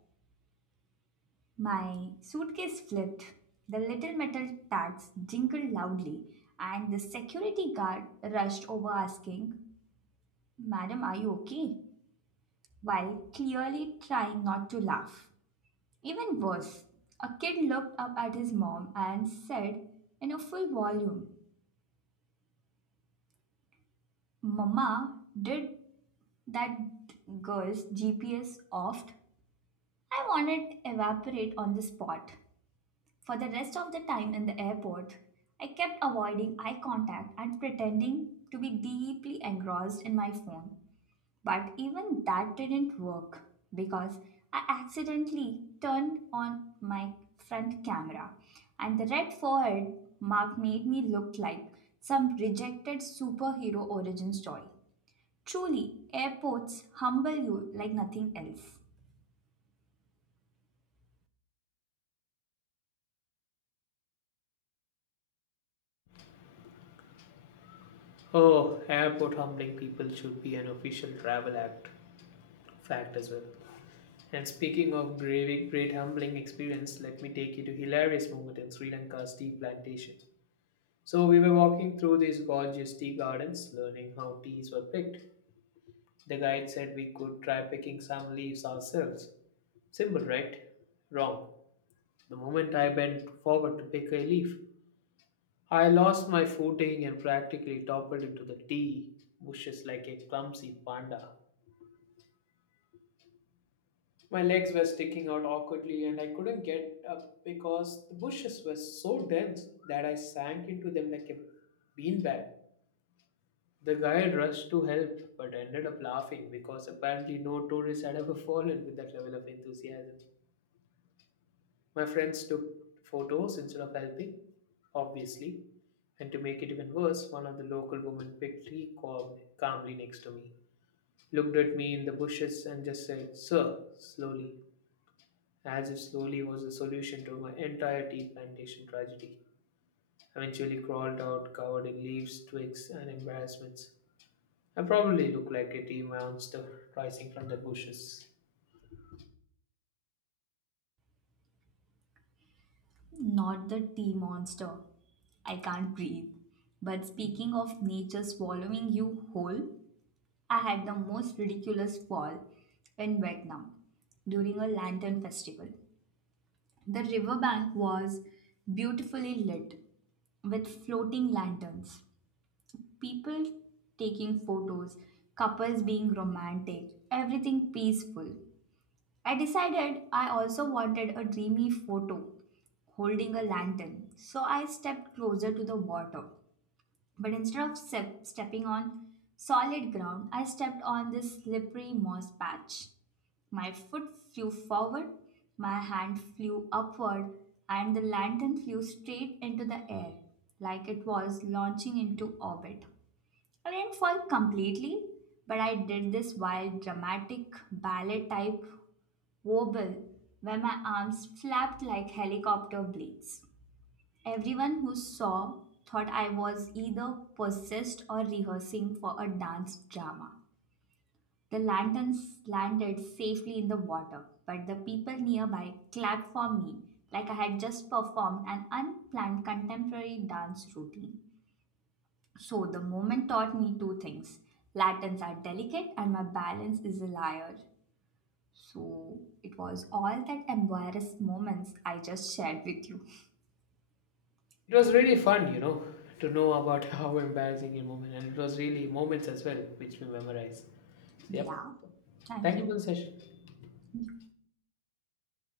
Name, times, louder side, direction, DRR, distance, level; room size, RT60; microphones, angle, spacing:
voice 1, 1.6-3.3 3.7-6.2 6.6-9.5 10.6-11.7 12.8-15.2 16.0-16.8 17.2-19.8 20.2-21.2 24.4-25.7 26.5-26.9 27.3-29.0 30.1-32.4 33.3-35.2 35.6-40.7 41.4-43.4 43.7-44.1 44.5-47.1 47.5-49.9 50.2-51.6 52.1-54.7 55.5-58.7 153.1-154.8 155.4-156.3 156.8-159.6 160.5-162.4 163.0-163.7 164.3-165.7 166.9-168.2 168.7-169.6 170.4-172.0 173.0-173.5 174.0-174.9 175.4-176.8 177.1-178.3 179.2-182.2 183.0-186.3 187.2-188.1 188.3-188.9 189.4-192.9 193.5-194.0 194.3-195.1 195.6-197.3 197.7-200.2 200.6-202.8 203.6-205.0 205.5-208.7 209.4-210.0 210.4-213.4 214.2-215.5 215.9-220.3 221.5-224.2 224.5-226.8 227.1-231.2 232.3-234.3 234.7-237.6 238.6-239.2 239.6-243.2 251.3-251.7 252.3-252.7 253.9-254.1, right 5 dB, 20° right, 7 dB, 1.2 m, -34 dB
voice 2, 66.1-80.1 81.1-85.2 86.3-89.3 89.9-90.6 91.1-91.4 92.3-94.6 95.7-99.0 99.4-101.3 104.3-111.4 112.0-112.5 113.8-120.2 122.0-122.6 123.1-124.3 124.9-125.6 126.2-130.4 131.3-134.5 135.6-139.3 140.3-143.9 144.8-148.3 244.7-250.6 251.0-251.6 252.4-253.5, left 9 dB, 50° left, 6 dB, 1.4 m, -32 dB
10.5 x 5.9 x 5.1 m, 0.63 s
supercardioid pair, 150°, 0 cm